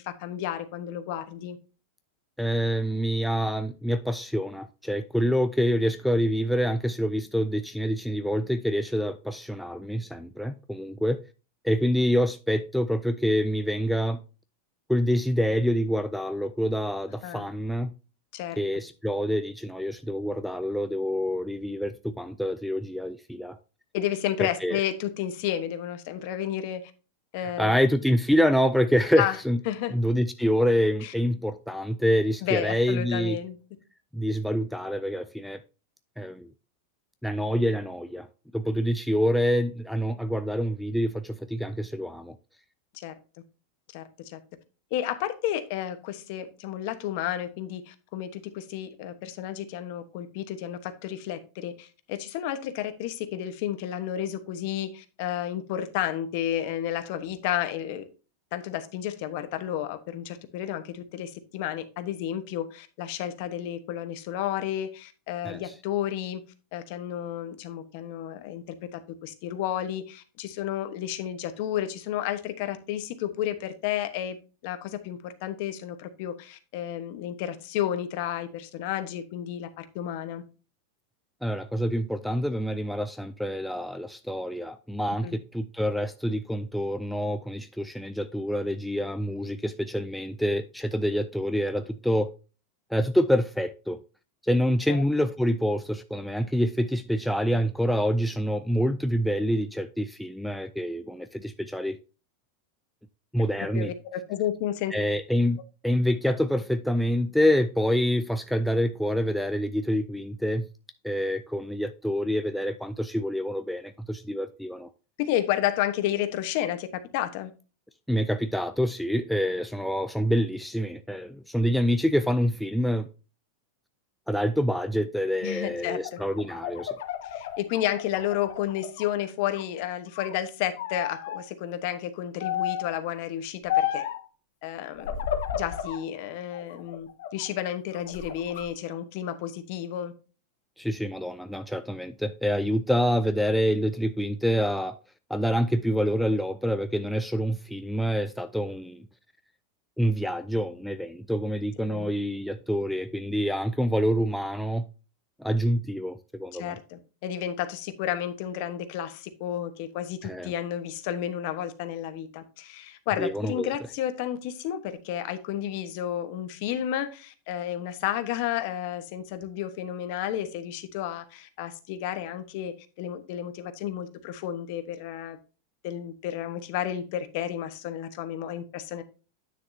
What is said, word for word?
fa cambiare quando lo guardi? Ehm, mi a mi appassiona, cioè è quello che io riesco a rivivere anche se l'ho visto decine e decine di volte, che riesce ad appassionarmi sempre, comunque, e quindi io aspetto proprio che mi venga quel desiderio di guardarlo, quello da da Ah, fan che certo. esplode e dice: "No, io adesso devo guardarlo, devo rivivere tutto quanto la trilogia di fila." E deve sempre Perché essere tutti insieme, devono sempre avvenire, ehm Ah, e tutti in fila no, perché Ah. son dodici ore è importante, Beh, rischierei di assolutamente. di svalutare perché alla fine, ehm, la noia è la noia. Dopo dodici ore a no a guardare un video io faccio fatica anche se lo amo. Certo, certo, certo. E a parte, ehm, queste diciamo il lato umano e quindi come tutti questi, ehm, personaggi ti hanno colpito, ti hanno fatto riflettere, ehm, ci sono altre caratteristiche del film che l'hanno reso così, ehm, importante, ehm, nella tua vita, e tanto da spingerti a guardarlo a per un certo periodo anche tutte le settimane? Ad esempio, la scelta delle colonne sonore, ehm, Eh, gli sì. attori, ehm, che hanno diciamo che hanno, ehm, interpretato questi ruoli, ci sono le sceneggiature, ci sono altre caratteristiche oppure per te è la cosa più importante sono proprio, ehm, le interazioni tra i personaggi e quindi la parte umana? Allora, la cosa più importante per me rimarrà sempre la la storia, ma Mh-mh. anche tutto il resto di contorno, come dici tu, sceneggiatura, regia, musiche specialmente, scelta degli attori, era tutto era tutto perfetto. Cioè non c'è nulla Certo. fuori posto secondo me, anche gli effetti speciali ancora oggi sono molto più belli di certi film che con effetti speciali È proprio moderni. vero, quasi un film senza È è in è invecchiato perfettamente e poi fa scaldare il cuore vedere le dietro di quinte, ehm, con gli attori e vedere quanto si volevano bene, quanto si divertivano. Quindi hai guardato anche dei retroscena, ti è capitata? Mi è capitato, sì, e sono son bellissimi. Ehm, son degli amici che fanno un film ad alto budget ed è Certo. straordinario, sì. E quindi anche la loro connessione fuori ehm, al di fuori dal set ha co secondo te anche contribuito alla buona riuscita perché, ehm, già si ehm, riuscivano a interagire bene, c'era un clima positivo? Sì, sì, madonna, no, certamente. E aiuta a vedere il dietro le quinte, a a dare anche più valore all'opera, perché non è solo un film, è stato un un viaggio, un evento, come dicono Sì. i gli attori, e quindi ha anche un valore umano aggiuntivo, secondo me. Certo, è diventato sicuramente un grande classico che quasi tutti Eh, hanno visto almeno una volta nella vita. Guarda, ti devono vedere. ringrazio tantissimo perché hai condiviso un film, ehm, e una saga, ehm, senza dubbio fenomenale e sei riuscito a a spiegare anche delle mo delle motivazioni molto profonde per del per motivare il perché è rimasto nella tua memoria impresso ne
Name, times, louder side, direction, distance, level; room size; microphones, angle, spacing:
voice 1, 0.0-1.6 17.2-17.5 18.3-18.6 23.9-26.9 27.3-27.8 29.2-29.4 29.7-29.9 31.0-31.1 32.4-33.6 42.9-43.2 43.9-44.4 44.9-58.0 58.5-68.6 68.9-74.4 74.6-80.4 85.2-85.3 94.9-95.0 103.6-105.0 115.2-116.9 117.1-117.5 125.4-126.2 127.2-134.1 134.6-135.2 135.5-140.1 151.8-152.1 156.5-175.4 175.8-179.0, left 11 dB, 45° left, 1.1 m, -32 dB
voice 2, 2.4-11.2 11.6-14.2 14.9-17.9 18.6-23.6 24.6-24.8 27.4-29.6 29.9-33.4 34.1-35.6 36.2-36.5 37.2-38.3 38.5-42.4 65.4-65.7 81.4-92.3 92.9-94.0 94.4-102.0 103.3-103.9 104.9-110.7 111.0-114.9 118.1-123.1 124.3-126.9 140.8-145.0 145.3-149.1 150.0-154.9 155.4-156.8 160.2-160.5 163.2-163.7, equal, ahead, 0.3 m, -26 dB
sound 1, 125.9-129.1 129.5-130.4 130.8-131.4 132.4-132.9 133.7-134.2 135.0-136.0 136.5-137.5 137.9-138.6, left 10 dB, 75° left, 1.2 m, -32 dB
9.7 x 6.4 x 2.7 m
supercardioid pair, 170°, 0 cm